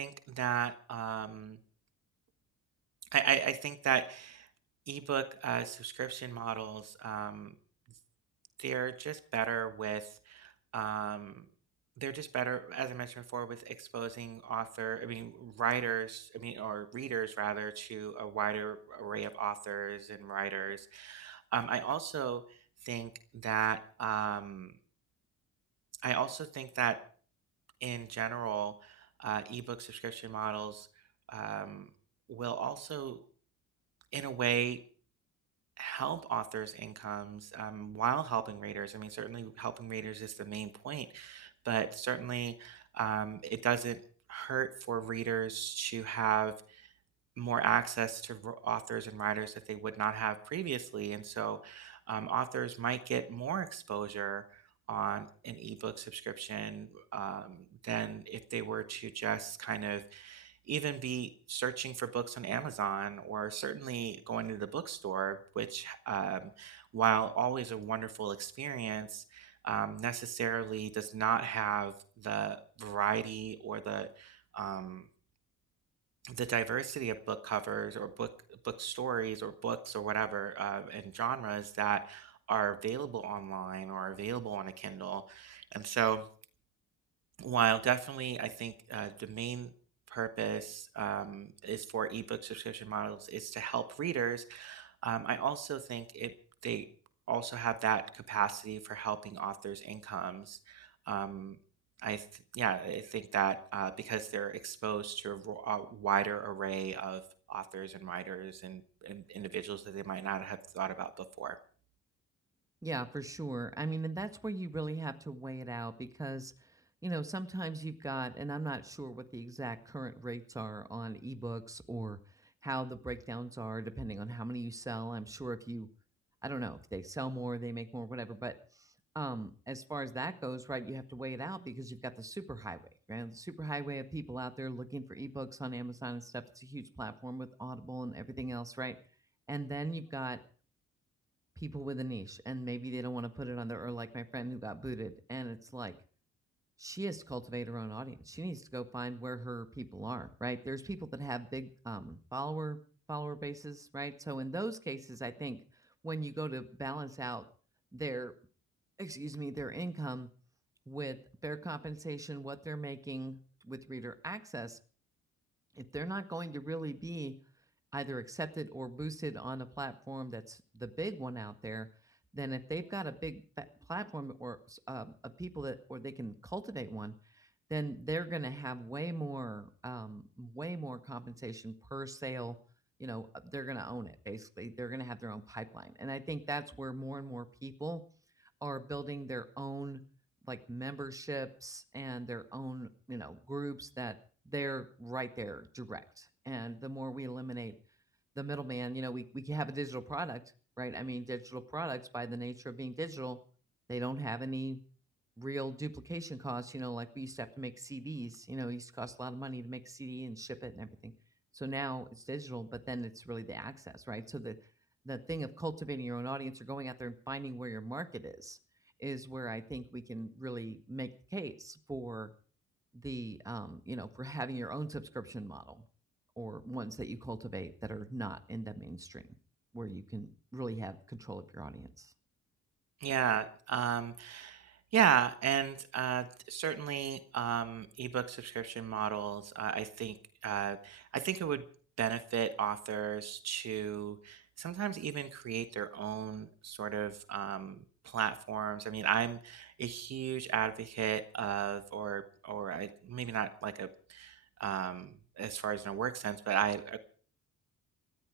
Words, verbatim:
think that um, I, I, I think that ebook uh, subscription models um, they're just better with um, they're just better, as I mentioned before, with exposing author, I mean, writers, I mean, or readers rather, to a wider array of authors and writers. Um, I also think that um, I also think that in general, uh, ebook subscription models um, will also, in a way, help authors' incomes um, while helping readers. I mean, certainly helping readers is the main point, but certainly um, it doesn't hurt for readers to have more access to r- authors and writers that they would not have previously. And so um, authors might get more exposure on an ebook subscription um, than if they were to just kind of even be searching for books on Amazon or certainly going to the bookstore, which, um, while always a wonderful experience, um, necessarily does not have the variety or the um, the diversity of book covers or book book stories or books or whatever uh, and genres that are available online or available on a Kindle. And so, while definitely I think uh, the main purpose um, is for ebook subscription models is to help readers, um, I also think it they also have that capacity for helping authors' incomes. Um, I th- yeah, I think that uh, because they're exposed to a, ro- a wider array of authors and writers and, and individuals that they might not have thought about before. Yeah, for sure. I mean, and that's where you really have to weigh it out because, you know, sometimes you've got, and I'm not sure what the exact current rates are on ebooks or how the breakdowns are depending on how many you sell. I'm sure if you, I don't know, if they sell more, they make more, whatever. But um, as far as that goes, right, you have to weigh it out because you've got the super highway, right? The super highway of people out there looking for ebooks on Amazon and stuff. It's a huge platform with Audible and everything else, right? And then you've got people with a niche and maybe they don't want to put it on there, or like my friend who got booted, and it's like she has to cultivate her own audience. She needs to go find where her people are, right? There's people that have big um, follower follower bases, right? So in those cases, I think when you go to balance out their, excuse me, their income with fair compensation, what they're making with reader access, if they're not going to really be either accepted or boosted on a platform that's the big one out there, then if they've got a big fa- platform or uh, of people that, or they can cultivate one, then they're going to have way more, um, way more compensation per sale. You know, uh, they're going to own it. Basically, they're going to have their own pipeline, and I think that's where more and more people are building their own like memberships and their own, you know, groups that they're right there direct. And the more we eliminate the middleman, you know, we, we can have a digital product, right? I mean, digital products by the nature of being digital, they don't have any real duplication costs, you know, like we used to have to make C Ds, you know, it used to cost a lot of money to make a C D and ship it and everything. So now it's digital, but then it's really the access, right? So the, the thing of cultivating your own audience or going out there and finding where your market is, is where I think we can really make the case for the, um, you know, for having your own subscription model or ones that you cultivate that are not in the mainstream, where you can really have control of your audience. Yeah, um, yeah, and uh, certainly um, ebook subscription models. Uh, I think uh, I think it would benefit authors to sometimes even create their own sort of um, platforms. I mean, I'm a huge advocate of, or or I maybe not like a um, as far as in a work sense, but I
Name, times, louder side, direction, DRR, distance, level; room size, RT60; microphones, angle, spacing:
voice 1, 0.0-1.6 3.1-4.5 4.9-7.5 8.6-11.4 12.0-22.4 22.8-24.7 26.0-27.0 27.8-30.9 31.3-31.9 32.3-33.2 34.1-34.8 35.8-44.0 44.3-46.9 47.4-54.6 54.9-75.0 76.2-86.3 87.4-89.7 90.1-96.3 96.6-96.8 97.3-101.6 102.0-102.3 102.5-107.2 107.5-111.6 233.0-240.2 240.4-241.6 242.0-247.8 248.0-257.0, right 9 dB, 60° right, 11 dB, 1.4 m, -35 dB
voice 2, 112.8-125.9 126.4-132.8 133.1-138.9 139.5-140.4 141.6-146.0 146.8-152.8 153.1-155.6 156.0-157.4 157.9-158.3 159.0-160.3 160.9-164.8 165.7-167.3 167.9-182.6 183.0-188.0 188.4-190.0 190.5-194.2 194.4-197.7 198.3-200.4 200.8-203.4 203.9-204.8 205.4-211.1 211.5-214.6 215.0-218.6 219.0-222.3 222.9-225.8 226.4-229.2 229.7-232.1, right 2 dB, 10° right, 9 dB, 1.6 m, -40 dB
18.0 x 14.0 x 4.9 m, 0.41 s
cardioid pair, 90°, 30 cm